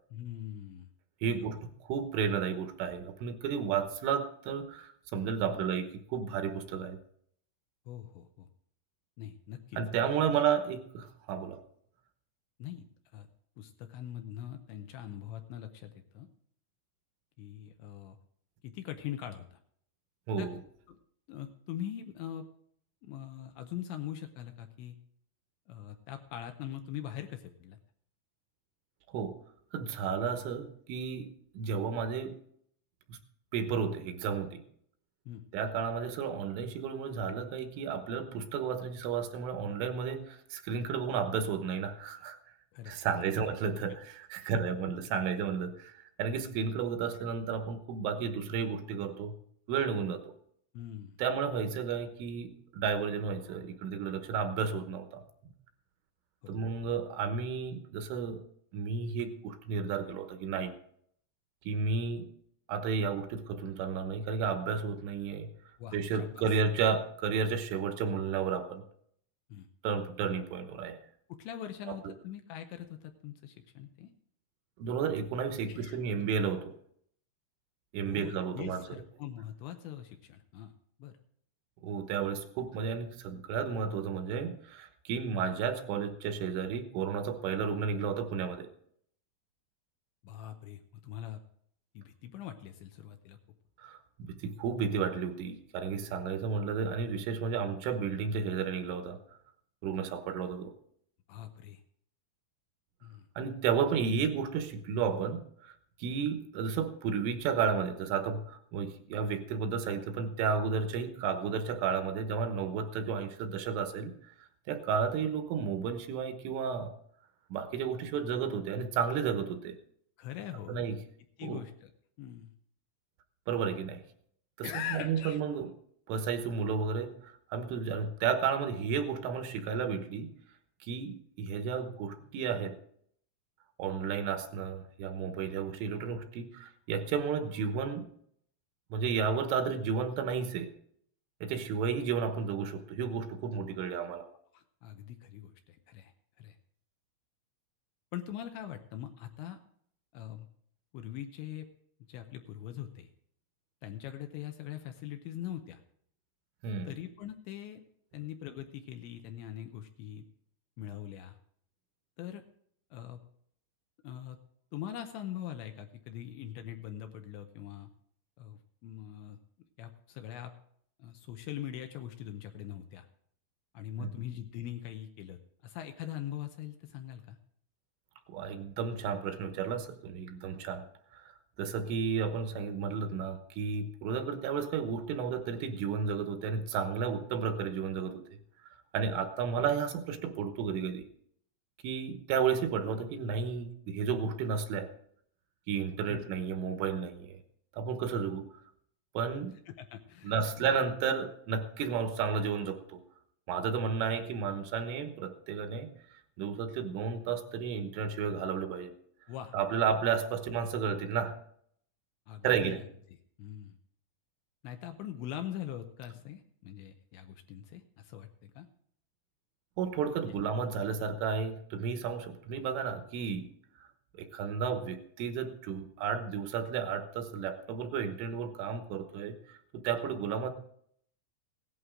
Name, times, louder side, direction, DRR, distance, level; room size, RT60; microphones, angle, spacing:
voice 1, 0.1-0.9 1.2-1.5 5.5-5.6 7.9-8.5 9.2-9.8 10.3-10.4 12.6-12.8 13.1-13.3 13.6-16.3 17.4-18.2 18.6-19.6 20.4-20.5 20.9-21.0 21.3-22.4 23.0-25.0 25.7-27.8 35.3-35.4 42.7-43.1 44.4-44.6 46.4-46.5 50.7-51.2 56.4-56.5 65.8-66.4 69.5-69.7 71.3-74.1 75.7-76.0 78.0-80.7 81.0-81.1 90.2-91.4 91.9-93.4 101.3-101.8 103.0-103.3 120.2-120.8 121.4-121.9 122.2-122.5 124.6-125.4 144.5-146.1 146.4-146.6 148.1-149.6 150.1-150.5 150.9-151.7 152.1-153.1 153.8-155.8 156.9-157.8 158.1-160.2 160.8-161.4 162.2-162.4 162.9-163.2 164.0-164.4 164.7-167.9 168.4-169.4 169.8-170.5 171.0-173.1 173.7-177.4 196.1-196.3 199.8-200.7 209.3-209.5 212.3-212.9 213.4-213.8 214.6-218.7, left 11 dB, 80° left, 7 dB, 2.9 m, -42 dB
voice 2, 1.2-7.0 9.8-11.6 20.3-20.5 29.1-29.3 29.7-31.3 31.5-32.4 33.1-33.2 33.5-34.6 35.5-42.4 42.9-49.3 49.7-50.3 51.2-55.2 56.5-58.4 58.7-60.8 61.7-62.3 62.7-65.5 65.9-68.8 69.8-71.0 71.9-72.0 74.8-76.7 77.9-79.0 81.8-88.7 93.8-99.2 99.8-100.7 103.4-114.3 114.7-116.9 117.5-119.8 120.7-121.0 121.4-121.6 123.5-124.0 124.6-125.7 126.1-130.3 130.8-132.8 133.8-138.1 138.9-140.7 141.4-144.3 156.6-156.9 174.0-174.1 178.3-180.8 181.1-181.3 181.6-188.2 188.9-191.0 191.8-194.9 195.7-197.4 197.7-198.4 199.1-199.6 200.2-203.0 203.5-205.9 206.4-209.0 209.5-211.4 212.4-212.8 219.8-223.5 223.8-223.9 224.1-230.5, right 6 dB, 80° right, 7 dB, 3.5 m, -32 dB
17.0 x 11.0 x 3.7 m, 0.65 s
omnidirectional pair, 5.7 m